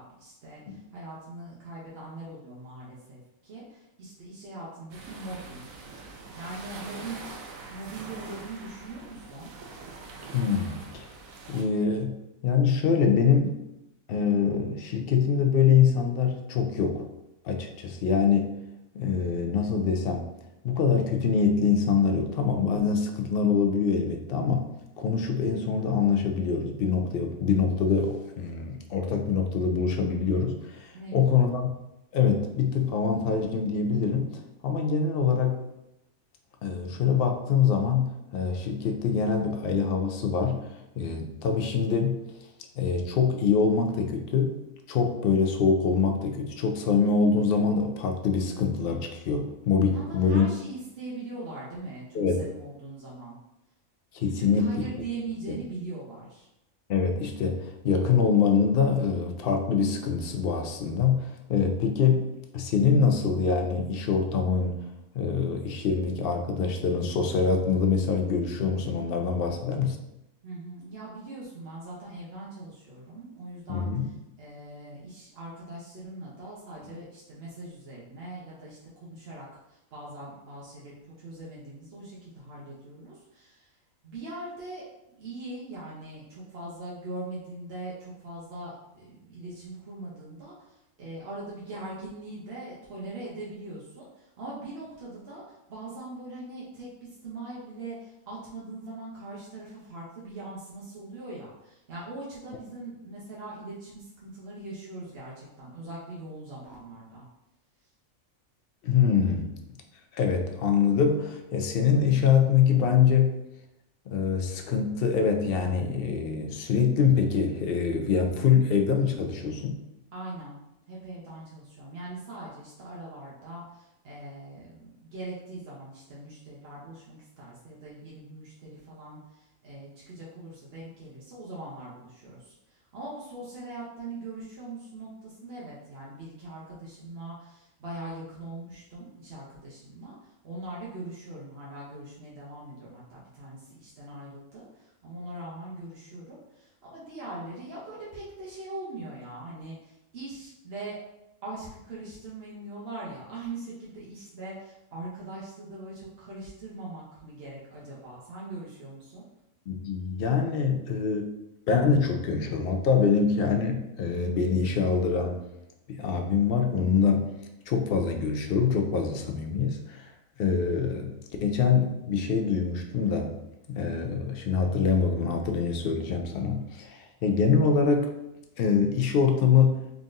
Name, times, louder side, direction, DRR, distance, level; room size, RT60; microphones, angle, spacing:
voice 1, 0.0-5.8 6.3-7.4 7.7-9.5 30.9-31.5 49.9-53.4 54.3-56.5 70.4-73.9 74.4-80.9 81.2-83.7 84.0-107.2 120.1-120.6 120.9-151.0 151.4-159.2, right 2 dB, 50° right, -6 dB, 0.9 m, -41 dB
sound 1, 4.9-11.6, right 3 dB, 90° right, 1.0 m, -44 dB
voice 2, 10.3-11.1 11.5-12.1 12.4-13.6 14.1-17.1 17.4-18.6 18.9-20.3 20.6-24.7 25.0-31.7 32.1-34.3 34.6-35.6 36.6-40.7 41.0-42.2 42.8-44.6 44.9-50.5 52.1-52.4 54.1-54.7 55.5-55.6 56.9-62.3 62.5-64.8 65.1-70.0 73.7-74.1 108.8-109.5 110.1-113.3 114.1-119.8 159.7-161.3 161.7-165.4 165.9-167.3 167.7-170.1 170.4-173.4 173.7-178.1 178.6-179.8, left 6 dB, 65° left, 4 dB, 0.6 m, -24 dB
3.9 x 3.5 x 2.5 m, 0.90 s
omnidirectional pair, 1.4 m